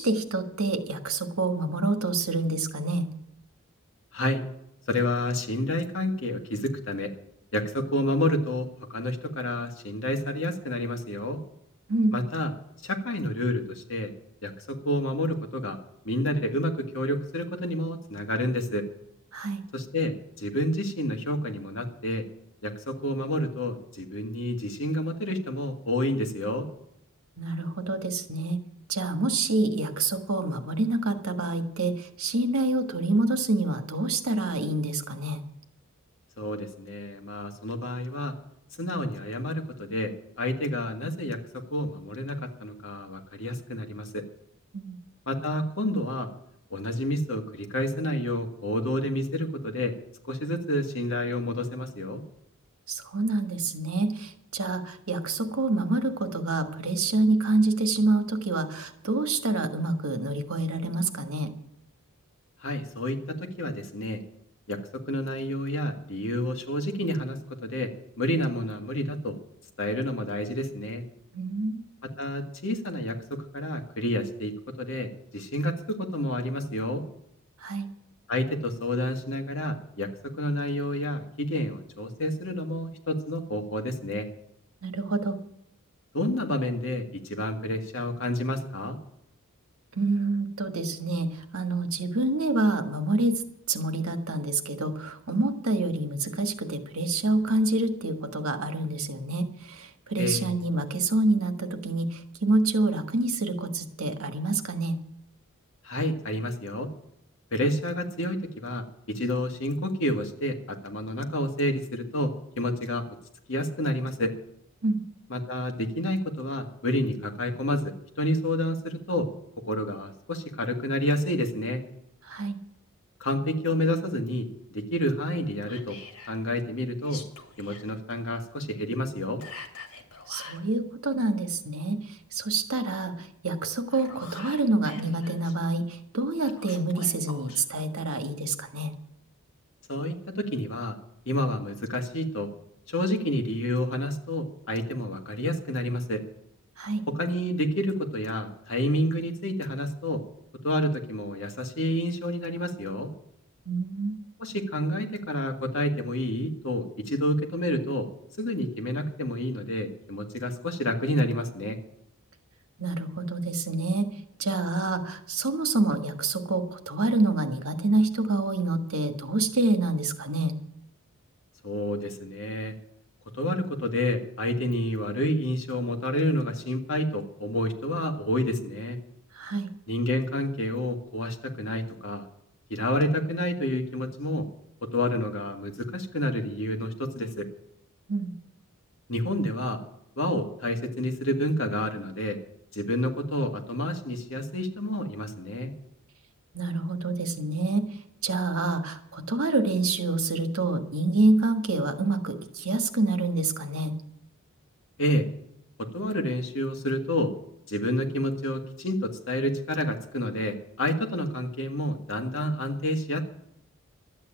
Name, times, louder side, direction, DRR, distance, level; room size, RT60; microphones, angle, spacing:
voice 1, 0.0-3.1 11.9-12.2 19.3-19.6 27.4-28.6 28.9-35.4 44.7-45.0 52.9-61.5 71.3-71.8 77.6-77.9 84.8-85.4 89.9-93.4 93.7-105.0 114.8-115.0 122.2-122.6 130.3-138.9 146.8-147.1 153.6-154.2 162.8-164.1 164.4-170.6 179.3-179.7 188.1-188.3 196.5-197.9 198.2-203.9, right 2 dB, 75° right, 7 dB, 1.6 m, -27 dB
voice 2, 4.9-7.1 7.5-11.4 12.1-12.5 12.8-14.1 14.4-15.8 16.0-18.8 19.7-22.3 22.6-26.7 36.4-38.3 38.8-41.4 41.7-44.2 45.3-46.3 46.7-49.9 50.3-52.2 62.6-64.2 64.7-64.8 65.1-67.9 68.2-69.4 69.8-71.0 72.2-74.5 74.8-77.0 78.3-80.1 80.4-84.3 86.1-89.0 100.2-100.5 105.8-106.9 107.5-113.0 113.5-114.3 115.3-119.3 119.6-121.8 123.2-126.0 126.3-127.2 127.6-129.4 139.9-141.0 141.3-142.5 142.9-146.2 147.2-150.2 150.6-153.1 154.4-158.1 158.4-161.8 171.6-172.7 173.4-179.0 179.9-182.2 182.7-184.5 184.9-187.5 189.1-189.8 190.2-192.4 192.7-195.7 205.0-205.3 205.8-207.3 207.7-213.2, left 1 dB, 60° left, 4 dB, 2.0 m, -29 dB
Whispering, 125.7-126.4 127.0-127.8 129.4-130.7 133.7-135.6 136.4-137.6, left 4 dB, 80° left, 2.5 m, -44 dB
12.5 x 8.7 x 8.9 m, 0.77 s
head